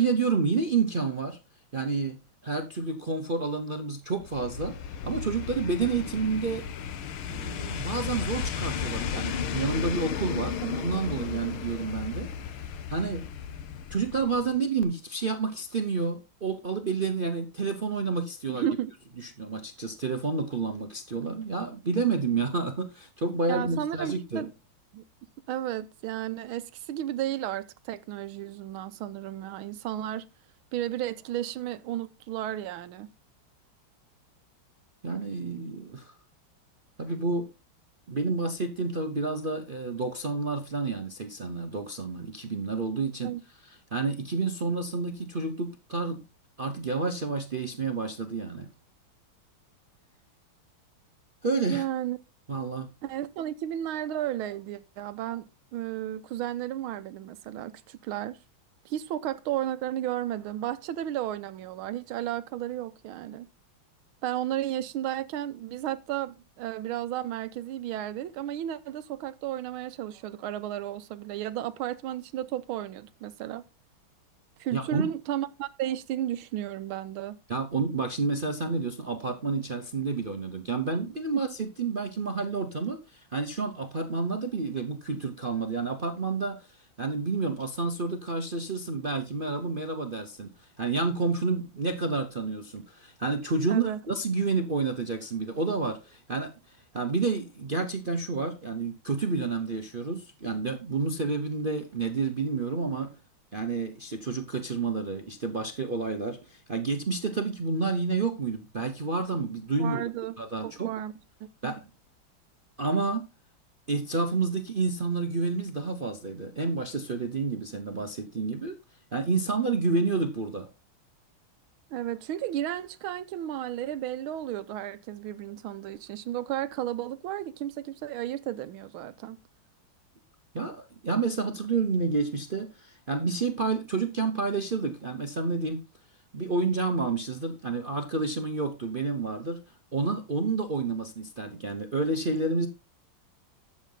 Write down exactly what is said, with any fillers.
Yine diyorum yine imkan var. Yani her türlü konfor alanlarımız çok fazla. Ama çocukları beden eğitiminde bazen zor çıkartıyorlar. Yani yanında bir okul var. Ondan dolayı yani diyorum ben de. Hani çocuklar bazen ne bileyim hiçbir şey yapmak istemiyor. O, alıp ellerini yani telefon oynamak istiyorlar gibi düşünüyorum açıkçası. Telefonla kullanmak istiyorlar. Ya bilemedim ya. Çok bayağı Ya bir sanırım nostaljik de. işte evet yani eskisi gibi değil artık teknoloji yüzünden sanırım ya. İnsanlar birebir etkileşimi unuttular yani. Yani tabii bu benim bahsettiğim tabii biraz da e, doksanlar falan yani seksenler, doksanlar, iki binler olduğu için yani iki bin sonrasındaki çocukluklar artık yavaş yavaş değişmeye başladı yani. Öyle. Yani Valla. en son iki binlerde öyleydi ya. Ben e, kuzenlerim var benim mesela küçükler. Hiç sokakta oynadıklarını görmedim. Bahçede bile oynamıyorlar. Hiç alakaları yok yani. Ben onların yaşındayken biz hatta e, biraz daha merkezi bir yerdeydik ama yine de sokakta oynamaya çalışıyorduk arabaları olsa bile ya da apartmanın içinde top oynuyorduk mesela. Ya on, Kültürün tamamen değiştiğini düşünüyorum ben de. ya on, bak şimdi mesela sen ne diyorsun? Apartman içerisinde bile oynadık. Yani ben benim bahsettiğim belki mahalle ortamı. Yani şu an apartmanlarda bile bu kültür kalmadı. Yani apartmanda yani bilmiyorum asansörde karşılaşırsın belki merhaba merhaba dersin. Yani yan komşunu ne kadar tanıyorsun? Yani çocuğunu Evet. nasıl güvenip oynatacaksın bir de o da var. Yani yani bir de gerçekten şu var. Yani kötü bir dönemde yaşıyoruz. Yani de, bunun sebebinde nedir bilmiyorum ama yani işte çocuk kaçırmaları, işte başka olaylar. Ya geçmişte tabii ki bunlar yine yok muydu? Belki vardı ama biz duymuyorduk bu Vardı. kadar Çok çok. var. Ben ama etrafımızdaki insanlara güvenimiz daha fazlaydı. En başta söylediğin gibi, senin de bahsettiğin gibi. Yani insanlara güveniyorduk burada. Evet çünkü giren çıkan kim mahalleye belli oluyordu herkes birbirini tanıdığı için. Şimdi o kadar kalabalık var ki kimse kimseyi ayırt edemiyor zaten. Ya ya mesela hatırlıyorum yine geçmişte. Yani bir şey pay, çocukken paylaşırdık. Yani mesela ne diyeyim? Bir oyuncağımı almışızdır. Hani arkadaşımın yoktur, benim vardır. Onun onun da oynamasını isterdik yani. Öyle şeylerimiz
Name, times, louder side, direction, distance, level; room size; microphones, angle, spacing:
voice 1, 0.0-1.4 1.7-4.8 5.0-6.7 7.3-12.3 12.9-13.2 13.9-18.7 19.2-24.4 35.0-36.1 37.0-37.5 38.1-43.3 43.6-46.2 46.6-48.7 51.4-51.8 52.5-52.9 74.7-75.1 77.5-86.7 87.0-90.5 90.8-96.5 96.9-103.1 103.5-110.0 110.4-110.9 111.6-111.8 112.8-113.2 113.9-118.8 119.1-120.7 130.5-135.8 136.3-139.6 139.9-142.7, right 4 dB, 50° right, 0.6 m, -29 dB
sound 1, 4.2-14.6 14.8-14.9, left 7 dB, 85° left, 1.8 m, -34 dB
voice 2, 18.5-18.9 23.5-24.5 24.9-25.0 25.5-30.3 30.7-33.1 43.2-43.4 51.7-52.2 53.0-58.4 58.9-63.5 64.2-73.6 74.6-77.4 93.7-94.0 109.8-110.4 110.6-111.1 111.4-111.7 121.9-129.4, right 12 dB, 85° right, 1.6 m, -33 dB
12.5 x 7.4 x 3.8 m
omnidirectional pair, 2.3 m